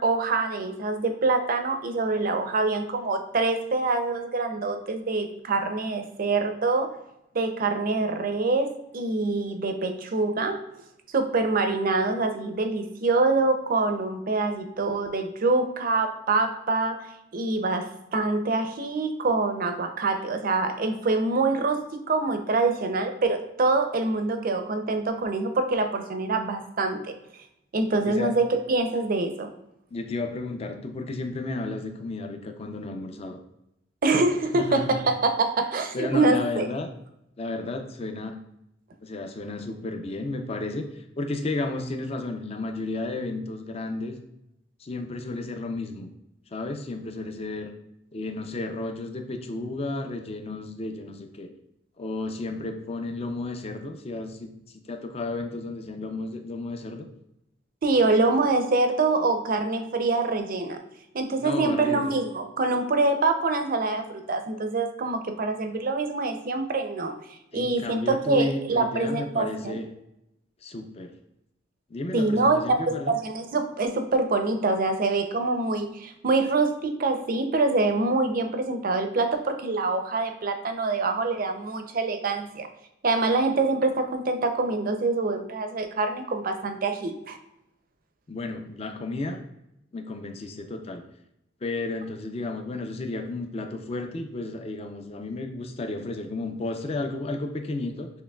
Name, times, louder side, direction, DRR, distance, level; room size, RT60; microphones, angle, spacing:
voice 1, 0.0-6.9 7.3-10.6 11.1-17.0 17.3-17.9 18.1-27.1 27.7-29.5 34.0-36.7 57.8-60.8 61.1-67.1 67.5-69.8 72.1-82.7 83.0-87.4, right 3 dB, 50° right, 7 dB, 0.5 m, -25 dB
voice 2, 28.0-28.3 29.9-33.4 34.5-35.0 35.9-36.9 37.4-38.4 39.0-44.2 44.8-46.1 46.5-47.7 48.1-51.5 52.0-57.1 61.3-62.2 67.5-69.9 70.6-71.1 71.9-73.2 88.3-89.4 89.9-91.0 91.6-98.1, left 2 dB, 30° left, 6 dB, 0.4 m, -32 dB
6.5 x 3.0 x 2.3 m, 0.84 s
head